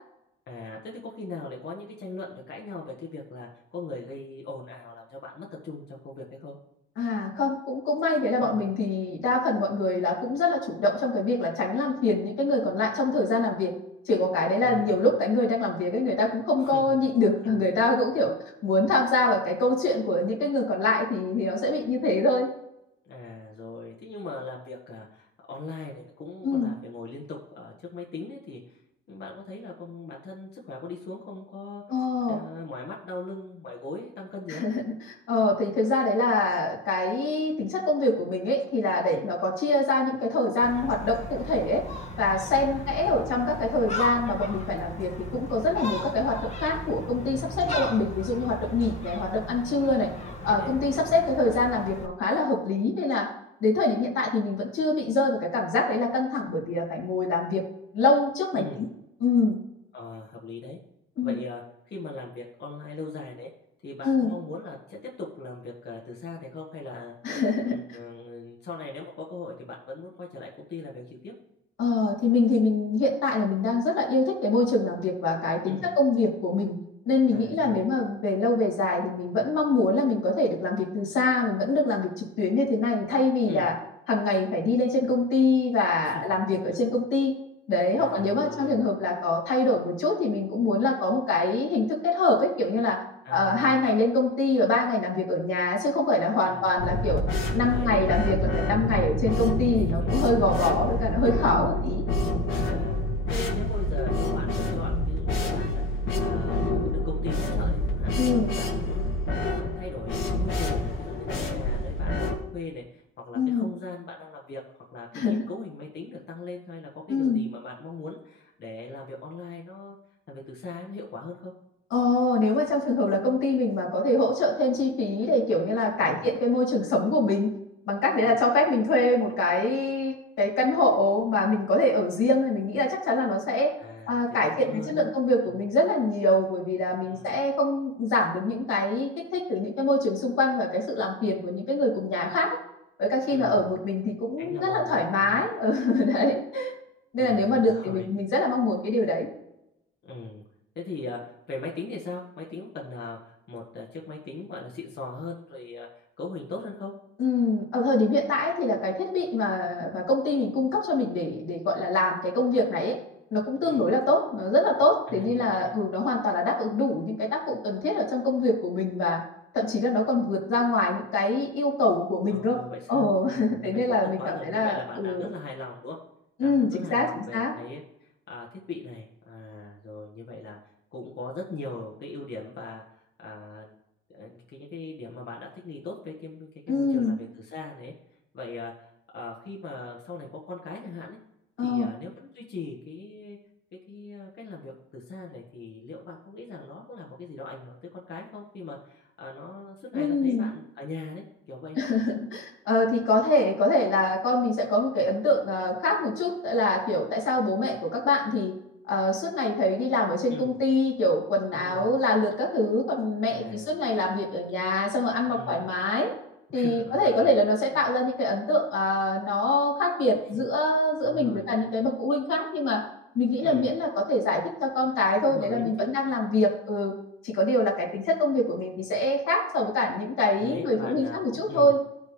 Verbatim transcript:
À, thế thì có khi nào lại có những cái tranh luận rồi cãi nhau về cái việc là có người gây ồn ào làm cho bạn mất tập trung trong công việc hay không? À, không, cũng cũng may thế là bọn mình thì đa phần mọi người là cũng rất là chủ động trong cái việc là tránh làm phiền những cái người còn lại trong thời gian làm việc. Chỉ có cái đấy là nhiều Ừm. lúc cái người đang làm việc ấy, người ta cũng không có nhịn được, và người ta cũng, kiểu, muốn tham gia vào cái câu chuyện của những cái người còn lại thì thì nó sẽ bị như thế thôi. À, rồi, thế nhưng mà làm việc, à, online này cũng có là Ừm. phải ngồi liên tục ở trước máy tính ấy, thì, bạn có thấy là con bản thân sức khỏe có đi xuống không? Có, Ờ. ờ, mỏi mắt, đau lưng, mỏi gối, tăng cân gì không? Ờ, thì thực ra đấy là cái tính chất công việc của mình ấy, thì là để nó có chia ra những cái thời gian hoạt động cụ thể ấy, và xen kẽ ở trong các cái thời gian mà bọn mình phải làm việc thì cũng có rất là nhiều các cái hoạt động khác của công ty sắp xếp cho bọn mình. Ví dụ như hoạt động nghỉ này, hoạt động ăn trưa này. Ờ, công ty sắp xếp cái thời gian làm việc nó khá là hợp lý, nên là đến thời điểm hiện tại thì mình vẫn chưa bị rơi vào cái cảm giác đấy là căng thẳng bởi vì là phải ngồi làm việc lâu trước máy Ừm. tính. Ừm. Ờ, hợp lý đấy. Vậy, Ừm. ờ, khi mà làm việc online lâu dài đấy, thì bạn có Ừm. mong muốn là sẽ tiếp tục làm việc, ờ, từ xa này không? Hay là, ừm, ờ, sau này nếu mà có cơ hội thì bạn vẫn muốn quay trở lại công ty làm việc trực tiếp? Ờ, thì mình thì mình hiện tại là mình đang rất là yêu thích cái môi trường làm việc và cái tính chất Ừm. công việc của mình. Nên mình nghĩ À, là nếu rồi. mà về lâu về dài thì mình vẫn mong muốn là mình có thể được làm việc từ xa, mình vẫn được làm việc trực tuyến như thế này, thay vì Ừm. là hàng ngày phải đi lên trên công ty và làm việc ở trên công ty. Đấy, hoặc là À, nếu mà trong rồi. trường hợp là có thay đổi một chút thì mình cũng muốn là có một cái hình thức kết hợp ấy, kiểu như là, ờ, hai À. ngày lên công ty và ba ngày làm việc ở nhà, chứ không phải là hoàn Ừm. toàn là, kiểu, năm Hay ngày đấy. làm việc là phải năm ngày ở trên công ty thì nó cũng hơi gò bó với cả nó hơi khó một tí. À, thế nếu bây giờ cho bạn lựa chọn, ví dụ như là, ờ, được công ty hỗ trợ đi chẳng hạn, Ừm. bạn, ờ, thay đổi cái môi trường, ví dụ như cái nhà nơi bạn đang thuê này, hoặc là cái Ừm. không gian bạn đang làm việc, hoặc là cái nhịp cấu hình máy tính được tăng lên, hay là có cái điều gì Ừm. mà bạn mong muốn để làm việc online nó làm việc từ xa ấy nó hiệu quả hơn không? Ờ, nếu mà trong trường hợp là công ty mình mà có thể hỗ trợ thêm chi phí để, kiểu như là, cải Ừm. thiện cái môi trường sống của mình, bằng cách đấy là cho phép mình thuê một cái cái căn hộ mà mình có thể ở riêng thì mình nghĩ là chắc chắn là nó sẽ, À, à, thì cải nó thiện rộng cái chất hơn, lượng công việc của ừm. mình rất là nhiều. Bởi vì là mình Ừm. sẽ không giảm được những cái kích thích từ những cái môi trường xung quanh và cái sự làm phiền của những cái người cùng nhà khác ấy. Với cả khi mà ở Ừm, một mình thì tránh cũng làm rất là ồn, đúng thoải không? mái, ừ, đấy. Nên là nếu mà Ừm, được thì rồi. mình mình rất là mong muốn cái điều đấy. Ừm, thế thì, à, về máy tính thì sao? Máy tính có cần, ờ, một, ờ, chiếc máy tính, gọi là, xịn sò hơn, rồi, à, cấu hình tốt hơn không? Ừm, ở thời điểm hiện tại ấy thì là cái thiết bị mà mà công ty mình cung cấp cho mình để để, gọi là, làm cái công việc này ấy, nó cũng tương Ừm. đối là tốt, nó rất là tốt. Thế À, nên là, rồi. ừ, nó hoàn toàn là đáp ứng đủ những cái tác vụ cần thiết ở trong công việc của mình và thậm chí là nó còn vượt ra ngoài những cái yêu cầu của mình cơ. Ồ, vậy Ờ, sao? Ừm, thế vậy nên cũng là tốt mình quá cảm rồi. thấy Như vậy là là bạn đang rất ừ. là hài lòng, đúng không? Đang Ừm, rất chính hài xác, chính lòng về xác. cái, à, thiết bị này. À, rồi, như vậy là cũng có rất nhiều cái ưu điểm và, à, ờ, cái những cái điểm mà bạn đã thích nghi tốt với cái cái cái môi trường làm Ừm. việc từ xa này ấy. Vậy, ờ, ờ, khi mà sau này có con cái chẳng hạn ấy, thì, Ờ. à, nếu vẫn duy trì cái cái cái, a, cách làm việc từ xa này thì liệu bạn có nghĩ rằng nó có là một cái gì đó ảnh hưởng tới con cái không? Khi mà, à, nó suốt ngày nó thấy Ừm. bạn ở nhà đấy, kiểu vậy. Ờ, thì có thể có thể là con mình sẽ có một cái ấn tượng, ờ, khác một chút, tại là, kiểu, tại sao bố mẹ của các bạn thì, ờ, suốt ngày thấy đi làm ở trên Ừm. công ty, kiểu, quần Đúng áo rồi. là lượt các thứ, còn mẹ thì À. suốt ngày làm việc ở nhà, xong rồi ăn mặc thoải Ừm. mái. Thì có thể có thể Rồi. là nó sẽ tạo ra những cái ấn tượng, ờ, nó khác biệt giữa giữa Đúng mình với rồi. cả những cái bậc phụ huynh khác. Nhưng mà mình nghĩ là Ừm. miễn là có thể giải thích cho con cái thôi, Cũng đấy hợp là lý mình chứ. vẫn đang làm việc, ừ, chỉ có điều là cái tính chất công việc của mình thì sẽ khác so với cả những cái Đấy, người phụ bạn, huynh à khác một chút ừm. thôi.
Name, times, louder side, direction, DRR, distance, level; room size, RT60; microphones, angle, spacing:
voice 1, 0.5-6.6 8.4-8.7 14.6-15.0 16.6-17.0 23.0-28.8 29.1-31.8 32.3-34.7 39.1-39.2 42.7-43.3 47.6-47.9 50.2-51.2 58.5-58.8 59.9-60.8 61.2-63.5 63.8-67.1 67.7-71.3 75.7-75.9 77.3-77.9 83.5-83.7 86.0-86.4 86.6-86.7 88.0-88.8 93.2-93.8 96.4-96.7 97.3-98.4 99.7-100.1 100.4-100.6 102.5-103.0 103.3-108.1 108.5-109.3 109.5-114.6 114.9-119.9 120.3-121.5 126.0-126.2 128.2-128.3 133.8-135.1 135.5-135.6 137.0-137.3 143.3-143.8 144.4-145.4 147.2-148.1 150.0-150.4 150.7-156.9 163.6-163.9 165.1-165.7 172.3-176.0 176.4-180.6 180.9-183.7 184.1-187.9 188.3-191.2 191.6-193.4 193.9-201.8 210.3-210.5 211.5-211.9 213.3-213.7 215.3-215.6 216.5-217.4 217.7-217.8 221.0-221.5 223.4-223.7 225.3-225.9 230.4-231.8, left 3 dB, 55° left, -2 dB, 1.5 m, -40 dB
voice 2, 7.0-13.7 14.0-18.3 18.6-22.5 26.4-26.7 31.9-32.4 34.5-34.8 35.3-41.8 42.2-50.1 50.4-53.3 53.6-57.6 57.9-58.9 59.2-59.6 61.2-61.3 64.0-64.3 67.2-67.8 71.8-76.8 77.0-83.7 84.1-87.3 87.7-93.0 93.3-97.2 97.5-102.0 108.2-108.5 113.3-113.7 115.1-115.4 117.1-117.4 121.9-127.5 127.9-133.7 134.1-142.6 143.0-146.7 147.1-149.3 157.2-163.0 163.3-169.2 169.5-172.6 172.9-175.3 176.4-177.5 186.7-187.1 191.6-191.9 199.9-200.4 201.8-208.5 208.9-216.1 216.5-222.8 223.1-226.9 227.2-231.8, left 2 dB, 90° left, -3 dB, 2.5 m, -25 dB
Gull seagull, 40.6-52.1, left 1 dB, 35° left, 1.5 m, -36 dB
sound 1, 96.8-112.4, left 2 dB, 75° left, 1.9 m, -27 dB
15.0 x 5.4 x 3.3 m, 0.83 s
cardioid pair, 90°, 20 cm